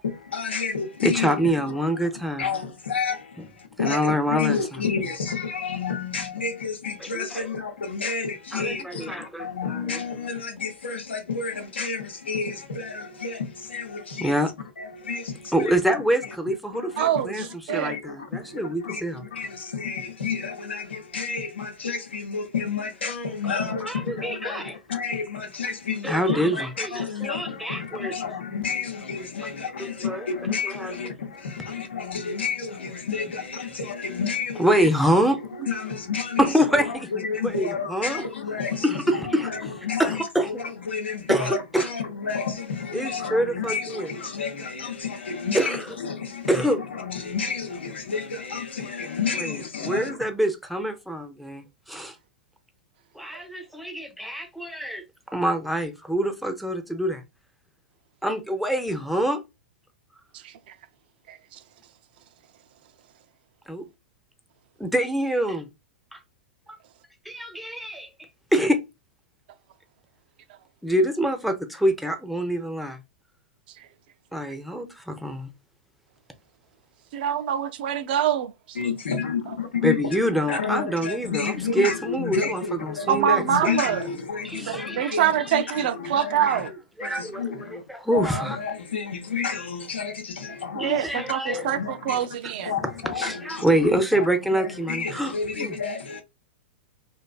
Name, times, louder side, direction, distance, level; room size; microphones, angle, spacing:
voice 1, 0.0-2.1 2.4-14.5 14.8-15.8 16.2-16.3 16.7-34.9 35.3-50.2 78.7-80.2 80.5-86.7 87.0-87.8 88.1-92.3 92.6-96.2, left 5 dB, 85° left, 0.6 m, -31 dB
voice 2, 1.0-2.4 3.8-4.6 7.0-7.4 8.5-9.5 14.2-14.5 15.5-17.5 17.7-19.2 23.8-24.7 26.0-28.1 29.8-30.3 30.6-30.9 34.6-35.4 36.4-36.9 37.4-38.2 38.8-39.5 40.0-40.5 41.3-41.9 42.9-44.1 45.5-45.8 46.5-46.8 49.4-49.6 49.8-52.2 53.2-55.0 55.3-57.2 58.2-59.4 63.7-63.8 64.8-65.7 66.1-66.2 66.7-66.8 67.3-68.8 70.8-73.0 74.3-75.5 79.8-83.8 84.4-85.2 86.4-86.6 87.0-88.6 90.8-91.6 92.4-92.5 93.2-95.7, equal, ahead, 0.5 m, -25 dB
voice 3, 17.0-18.0 60.3-60.5 61.3-61.4 77.1-78.8 83.1-84.0 84.7-86.7 90.8-92.7, right 10 dB, 55° right, 0.4 m, -25 dB
2.4 x 2.3 x 2.3 m
hypercardioid pair, 105°, 6 cm